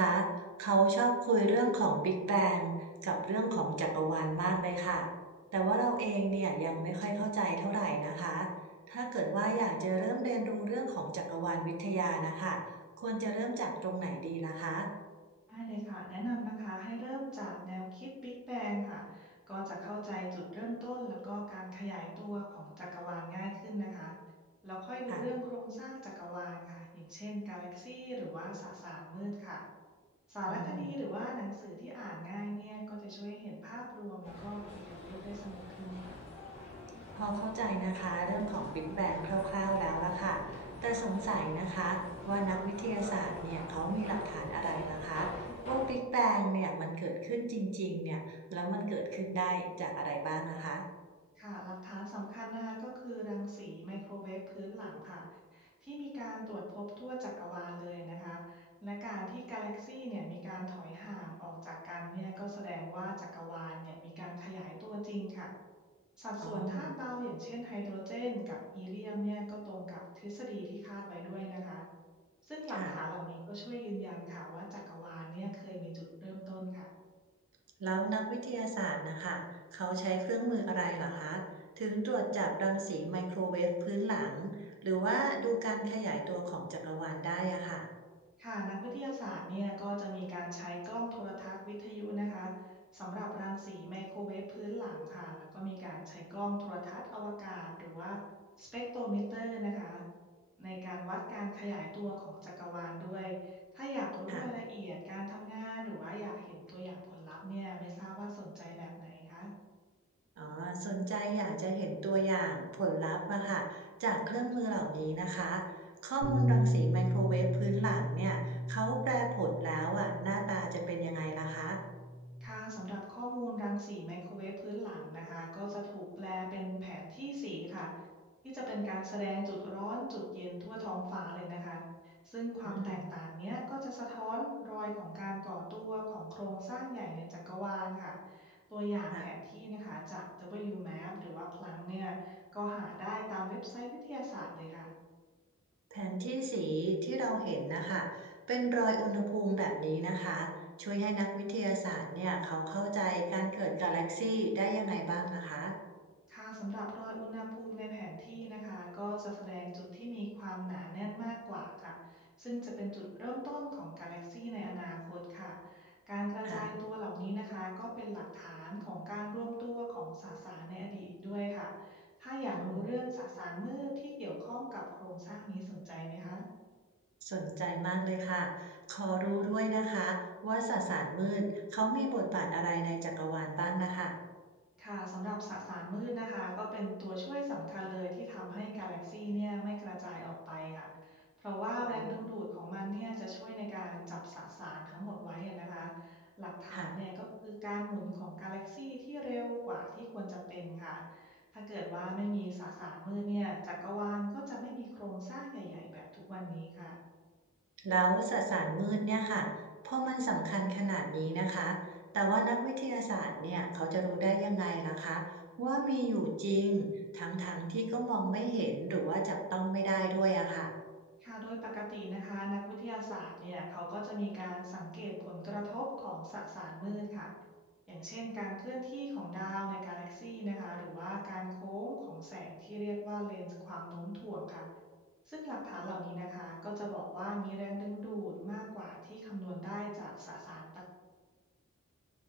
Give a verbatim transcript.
คะเขาชอบคุยเรื่องของ Big Bang กับเรื่องของจักรวาลมากเลยค่ะแต่ว่าเราเองเนี่ยยังไม่ค่อยเข้าใจเท่าไหร่นะคะถ้าเกิดว่าอยากจะเริ่มเรียนรู้เรื่องของจักรวาลวิทยานะคะควรจะเริ่มจากตรงไหนดีล่ะคะได้เลยค่ะแนะนำนะคะให้เริ่มจากแนวคิด Big Bang ค่ะก็จะเข้าใจจุดเริ่มต้นแล้วก็การขยายตัวของจักรวาลง่ายขึ้นนะคะแล้วค่อยดูเรื่องค่ะโครงสร้างจักรวาลค่ะอย่างเช่นกาแล็กซีหรือว่าสสารมืดค่ะสาอ๋อรคดีหรือว่าหนังสือที่อ่านง่ายเนี่ยก็จะช่วยเห็นภาพรวมแล้วก็คุยกับเพื่อนได้สนุกขึ้นค่ะ พอเข้าใจนะคะเรื่องของ Big Bang คร่าวๆแล้วล่ะค่ะแต่สงสัยนะคะว่านักวิทยาศาสตร์เนี่ยเขามีหลักฐานอะไรนะคะว่า Big Bang เนี่ยมันเกิดขึ้นจริงๆเนี่ยแล้วมันเกิดขึ้นได้จากอะไรบ้างนะคะค่ะหลักฐานสำคัญนะคะก็คือรังสีไมโครเวฟพื้นหลังค่ะที่มีการตรวจพบทั่วจักรวาลเลยนะคะและการที่กาแล็กซีเนี่ยมีการถอยห่างออกจากกันเนี่ยก็แสดงว่าจักรวาลเนี่ยมีการขยายตัวจริงค่ะสัดอ๋อ ส่วนธาตุเบาอย่างเช่นไฮโดรเจนกับฮีเลียมเนี่ยก็ตรงกับทฤษฎีที่คาดไว้ด้วยนะคะซึ่งหลักค่ะฐานเหล่านี้ก็ช่วยยืนยันค่ะว่าจักรวาลเนี่ยเคยมีจุดเริ่มต้นค่ะ แล้วนักวิทยาศาสตร์นะคะเขาใช้เครื่องมืออะไรเหรอคะถึงตรวจจับรังสีไมโครเวฟพื้นหลังหรือว่าดูการขยายตัวของจักรวาลได้อะค่ะค่ะนักวิทยาศาสตร์เนี่ยก็จะมีการใช้กล้องโทรทัศน์วิทยุนะคะสำหรับรังสีไมโครเวฟพื้นหลังค่ะแล้วก็มีการใช้กล้องโทรทัศน์อวกาศหรือว่าสเปกโทรมิเตอร์นะคะในการวัดการขยายตัวของจักรวาลด้วยถ้าอยากรู้รายละค่ะ เอียดการทำงานหรือว่าอยากเห็นตัวอย่างผลลัพธ์เนี่ยไม่ทราบว่าสนใจแบบไหนคะ อ๋อสนใจอยากจะเห็นตัวอย่างผลลัพธ์อะค่ะจากเครื่องมือเหล่านี้นะคะข้อมูลรังสีไมโครเวฟพื้นหลังเนี่ยเขาแปลผลแล้วอะหน้าตาจะเป็นยังไงล่ะคะค่ะสำหรับข้อมูลรังสีไมโครเวฟพื้นหลังนะคะก็จะถูกแปลเป็นแผนที่สีค่ะที่จะเป็นการแสดงจุดร้อนจุดเย็นทั่วท้องฟ้าเลยนะคะซึ่งคอืวามแตกมต่างเนี้ยก็จะสะท้อนรอยของการก่อตัวของโครงสร้างใหญ่ในจักรวาลค่ะตัวอย่างแผนค่ะที่นะคะจาก ดับเบิลยู แมป หรือว่า Planck เนี่ยก็หาได้ตามเว็บไซต์วิทยาศาสตร์เลยค่ะ แผนที่สีที่เราเห็นนะคะเป็นรอยอุณหภูมิแบบนี้นะคะช่วยให้นักวิทยาศาสตร์เนี่ยเขาเข้าใจการเกิดกาแล็กซีได้ยังไงบ้างนะคะค่ะสำหรับรอยอุณหภูมิในแผนที่นะคะก็จะแสดงจุดที่มีความหนาแน่นมากกว่าค่ะซึ่งจะเป็นจุดเริ่มต้นของกาแล็กซีในอนาคตค่ะการกระจายตัค่ะวเหล่านี้นะคะก็เป็นหลักฐานของการรวมตัวของสสารในอดีตอีกด้วยค่ะถ้าอยากอืรู้เรื่องม สสารมืดที่เกี่ยวข้องกับโครงสร้างนี้สนใจไหมคะ สนใจมากเลยค่ะ ขอรู้ด้วยนะคะว่าสสารมืดเขามีบทบาทอะไรในจักรวาลบ้างนะคะค่ะสำหรับสสารมืดนะคะก็เป็นตัวช่วยสำคัญเลยที่ทำให้กาแล็กซีเนี่ยไม่กระจายออกไปค่ะเพราะว่าอ๋อแรงดึงดูดของมันเนี่ยจะช่วยในการจับสสารทั้งหมดไว้อะนะคะหลักฐานเนี่ยค่ะก็คือการหมุนของกาแล็กซีที่เร็วกว่าที่ควรจะเป็นค่ะถ้าเกิดว่าไม่มีสสารมืดเนี่ยจักรวาลก็จะไม่มีโครงสร้างใหญ่ๆแบบทุกวันนี้ค่ะ แล้วสสารมืดเนี่ยค่ะพอมันสำคัญขนาดนี้นะคะแต่ว่านักวิทยาศาสตร์เนี่ยเขาจะรู้ได้ยังไงล่ะคะว่ามีอยู่จริงทั้งๆที่ก็มองไม่เห็นหรือว่าจับต้องไม่ได้ด้วยอะค่ะค่ะโดยปกตินะคะนักวิทยาศาสตร์เนี่ยเขาก็จะมีการสังเกตผลกระทบของสสารมืดค่ะอย่างเช่นการเคลื่อนที่ของดาวในกาแล็กซีนะคะหรือว่าการโค้งของแสงที่เรียกว่าเลนส์ความโน้มถ่วงค่ะซึ่งหลักฐานเหล่านี้นะคะก็จะบอกว่ามีแรงดึงดูดมากกว่าที่คำนวณได้จากสสาร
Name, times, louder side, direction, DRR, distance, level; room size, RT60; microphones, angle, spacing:
voice 1, 0.0-2.8 3.0-5.1 5.5-8.5 8.9-12.6 13.0-14.9 25.1-25.2 30.5-30.9 37.2-42.0 42.2-50.8 66.4-66.9 72.7-72.9 77.8-79.4 79.7-81.4 81.8-87.9 104.3-104.4 110.4-121.8 132.6-133.1 139.1-139.3 145.9-150.5 150.8-155.7 166.4-166.7 172.5-172.8 177.2-180.2 180.4-184.1 191.9-192.1 196.7-196.9 207.8-216.9 217.1-220.7, right 3 dB, 80° right, 2 dB, 0.4 m, -33 dB
voice 2, 15.5-24.1 24.6-29.6 30.3-36.2 51.4-65.5 66.2-71.8 72.4-76.9 88.4-98.2 98.6-100.0 100.6-109.5 122.4-127.9 128.4-144.9 156.3-176.5 184.8-207.0 221.2-227.3 227.9-234.7 235.3-240.9, equal, 5° right, -8 dB, 0.7 m, -41 dB
sound 1, 34.2-45.9, left 2 dB, 30° left, 0.4 m, -45 dB
Bass guitar, 116.2-120.7 121.5-122.5, equal, 55° right, 0.8 m, -33 dB
3.0 x 2.0 x 2.2 m, 1.4 s
head